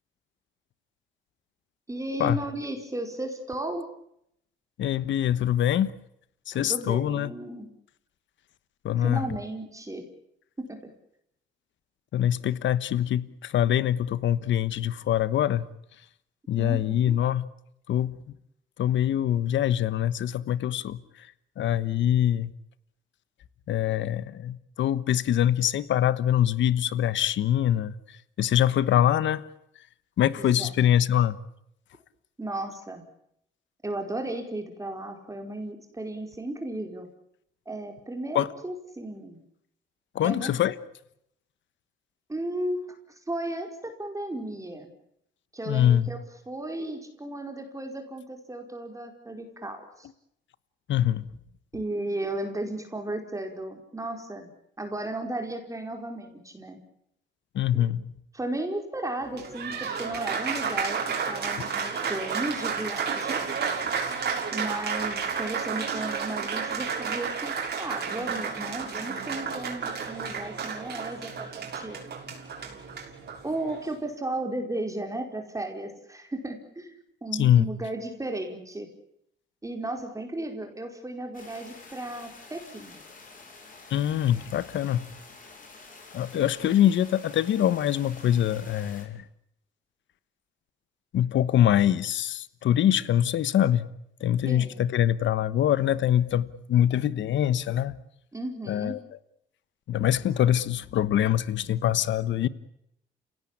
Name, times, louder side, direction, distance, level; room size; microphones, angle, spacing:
voice 1, 1.9-3.9 6.5-7.7 9.0-10.1 10.6-10.8 16.6-17.2 30.4-30.7 32.4-33.0 33.8-37.1 37.6-39.4 40.2-40.5 42.3-42.8 43.3-44.9 45.5-46.2 46.5-50.1 51.7-54.5 54.8-56.8 57.7-58.0 58.3-63.4 64.5-72.0 73.4-76.9 77.2-78.9 79.6-83.0 86.3-86.4 94.4-94.9 98.3-98.9, right 1 dB, 15° right, 4.9 m, -34 dB
voice 2, 4.8-5.9 6.5-7.3 8.8-9.2 12.1-15.7 16.5-17.4 17.9-18.1 18.8-21.0 21.6-22.5 23.7-28.0 28.4-29.4 30.2-31.4 38.3-38.5 40.1-40.7 45.7-46.1 50.9-51.3 57.5-58.0 77.4-77.7 83.9-85.0 86.1-89.2 91.1-93.9 94.2-97.9 98.7-99.0 99.9-102.5, left 11 dB, 70° left, 1.2 m, -24 dB
Applause, 59.2-73.9, right 6 dB, 55° right, 6.5 m, -32 dB
sound 1, 81.3-89.0, left 3 dB, 45° left, 7.9 m, -48 dB
30.0 x 17.5 x 8.6 m
cardioid pair, 90°, 20 cm